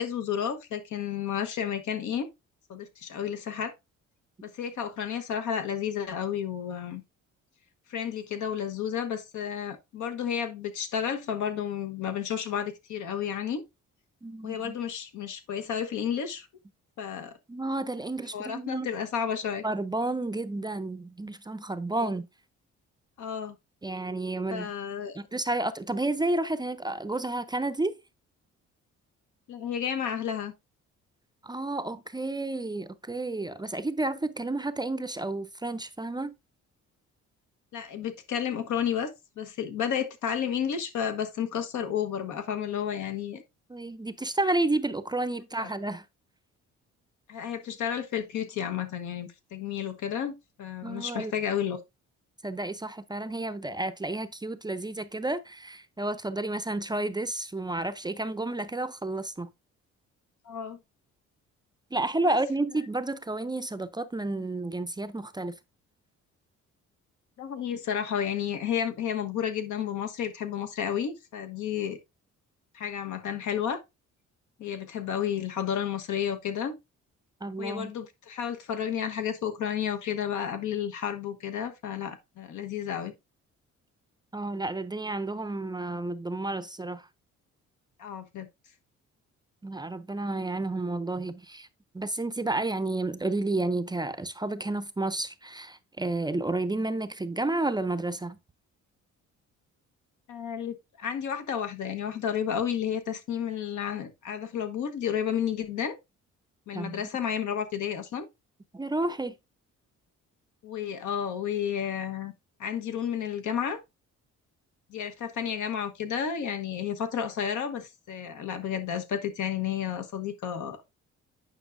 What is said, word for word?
وظراف، لكن معرفش الامريكان ايه، صادفتش قوي لسه حد. بس هي كأوكرانية صراحة لا، لذيذة قوي وفريندلي كده ولذوذة. بس آه، برضو هي بتشتغل، فبرضو ما بنشوفش بعض كتير قوي يعني. وهي برضو مش مش كويسة قوي في الانجليش، اه، ده الانجليش فحواراتنا بتاعهم بتبقى صعبة شوية. خربان جدا. الانجليش بتاعهم خربان اه. يعني. ف ما ما تدوس عليه قط... طب هي ازاي راحت هناك؟ جوزها كندي؟ لا، هي جاية مع اهلها. اه، اوكي اوكي، بس اكيد بيعرفوا يتكلموا حتى انجليش او فرنش، فاهمة؟ لا، بتتكلم اوكراني بس بس بدأت تتعلم انجليش، فبس مكسر اوفر بقى، فاهمة اللي هو يعني. أوكي. دي بتشتغل ايه دي بالاوكراني بتاعها ده؟ هي بتشتغل في البيوتي عامة، يعني في التجميل وكده، فمش اه، محتاجة قوي اللغة. تصدقي صح فعلا، هي بت- هتلاقيها كيوت لذيذة كده. لو اتفضلي مثلا try this وما اعرفش ايه، كام جملة كده وخلصنا. اه. لا، حلوة قوي بس ان ف انتي برضو تكوني صداقات من جنسيات مختلفة. ده هي الصراحة، يعني هي هي مبهورة جدا بمصر، هي بتحب مصر قوي، فدي حاجة عامة حلوة. هي بتحب قوي الحضارة المصرية وكده. وهي الله. برضو بتحاول تفرجني على حاجات في أوكرانيا وكده بقى قبل الحرب وكده، فلا لذيذة قوي. اه، لا، ده الدنيا عندهم آه، متدمرة الصراحة. اه بجد. لا، ربنا يعينهم والله. بس انتي بقى يعني قوليلي، يعني كصحابك هنا في مصر، آه، القريبين منك في الجامعة ولا المدرسة؟ آه، اللي- عندي واحدة واحدة، يعني واحدة قريبة قوي اللي هي تسنيم اللي عن- قاعدة في العبور، دي قريبة مني جدا من تمام. المدرسة، معايا من رابعة ابتدائي أصلا. يا روحي. و اه و آه، عندي رون من الجامعة، دي عرفتها في تانية جامعة وكده، يعني هي فترة قصيرة بس آه، لا بجد أثبتت يعني إن هي صديقة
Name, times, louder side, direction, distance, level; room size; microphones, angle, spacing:
voice 1, 0.0-2.3 2.7-3.7 4.4-7.0 7.9-13.6 14.4-16.5 17.0-17.4 18.3-19.6 23.2-23.6 24.5-25.2 29.5-30.5 37.7-39.1 39.4-43.4 45.6-45.7 47.3-51.8 60.5-60.8 62.2-62.4 67.4-72.0 72.7-73.8 74.6-76.7 77.6-83.1 88.0-88.5 100.3-106.0 106.7-108.3 110.6-112.3 112.6-113.8 114.9-120.8, left 8 dB, 75° left, 1.2 m, -31 dB
voice 2, 14.2-14.8 17.5-18.9 19.6-22.3 23.8-24.7 25.1-28.0 31.4-36.3 43.7-46.1 50.8-51.3 52.4-59.5 61.9-65.6 77.4-77.9 84.3-87.1 89.6-91.7 91.9-98.4 106.7-107.1 108.7-109.3, right 2 dB, 15° right, 0.5 m, -31 dB
9.3 x 5.3 x 2.5 m
cardioid pair, 90°, 30 cm